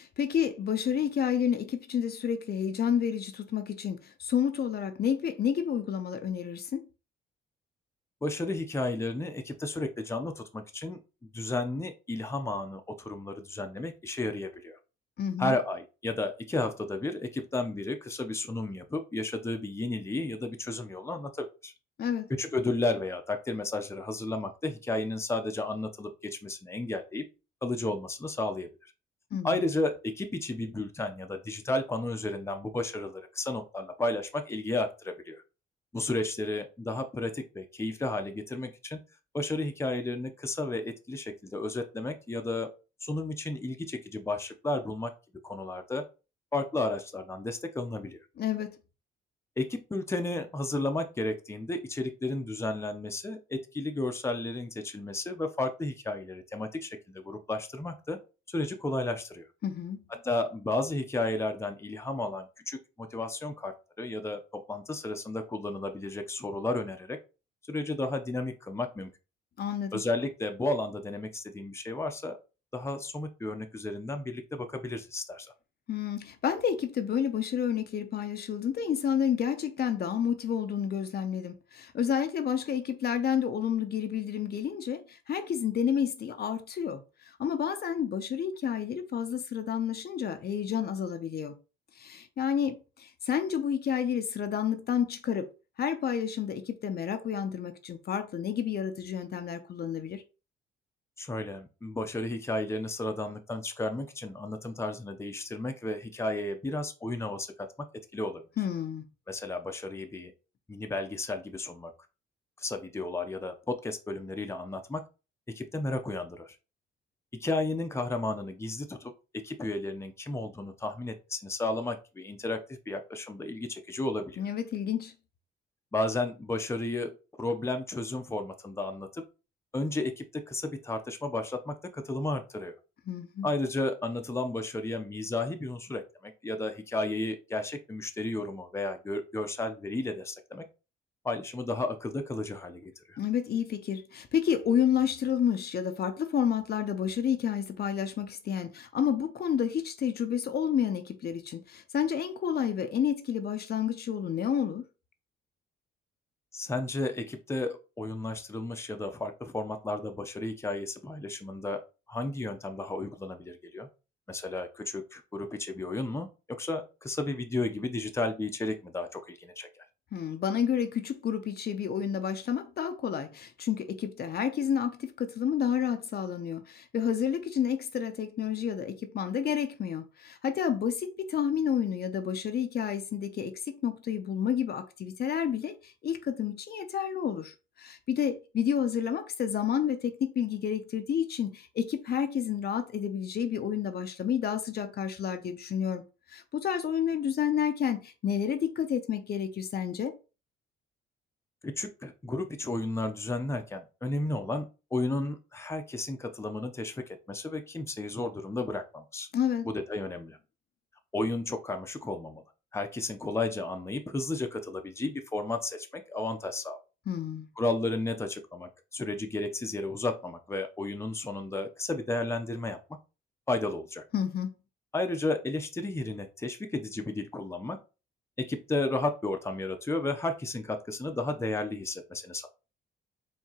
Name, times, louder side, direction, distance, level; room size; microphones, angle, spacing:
voice 1, 0.0-6.8 15.2-15.6 22.0-22.3 29.3-29.6 48.4-48.8 59.6-60.0 69.6-70.0 75.9-87.0 87.4-91.6 92.0-95.5 95.8-100.2 108.6-109.1 124.4-125.1 133.1-133.5 143.2-154.8 170.1-196.0 196.3-200.1 209.3-209.7 217.1-217.5 224.1-224.5, left 8 dB, 55° left, 0.6 m, -30 dB
voice 2, 8.2-11.0 11.3-14.8 15.4-21.7 22.4-27.3 27.6-28.9 29.4-35.4 35.9-39.0 39.3-42.7 43.0-45.1 45.4-46.0 46.5-48.2 49.6-58.2 58.5-59.5 60.2-67.2 67.7-69.1 69.9-72.4 72.7-75.5 101.2-107.7 108.1-108.4 109.3-110.3 110.7-111.9 112.6-115.0 115.5-116.5 117.3-124.4 125.9-129.3 129.7-132.7 133.4-140.7 141.2-143.2 156.5-161.8 162.1-163.9 164.3-169.8 201.6-209.3 209.6-210.4 211.1-212.4 212.7-216.8 217.6-222.8 223.5-224.0 224.9-227.8 228.4-232.5, left 2 dB, 15° left, 0.6 m, -33 dB
4.6 x 2.8 x 2.9 m
cardioid pair, 90°, 20 cm